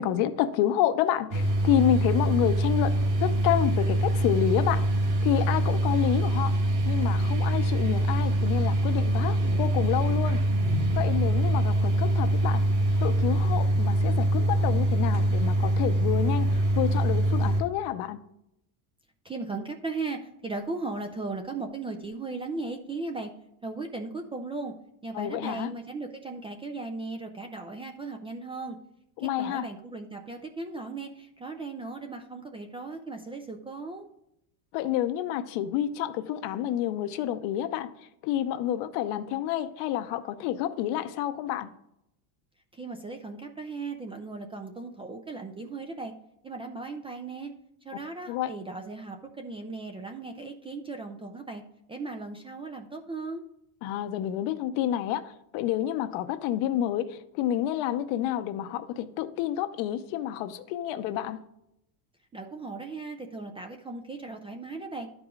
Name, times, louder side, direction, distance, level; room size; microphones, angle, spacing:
voice 1, 0.0-4.9 5.2-6.6 6.9-10.4 11.0-12.6 13.0-18.2 25.1-25.7 29.2-29.7 34.7-37.9 38.2-41.7 48.3-48.5 53.8-61.4, left 11 dB, 70° left, 0.8 m, -29 dB
sound 1, 1.3-17.6, right 1 dB, 45° right, 1.8 m, -24 dB
voice 2, 19.2-23.3 23.6-24.7 25.0-28.8 29.2-34.1 42.7-46.1 46.4-47.5 47.8-51.6 51.9-53.4 62.3-65.1, right 3 dB, 15° right, 0.3 m, -37 dB
12.0 x 4.9 x 3.7 m
cardioid pair, 140°, 44 cm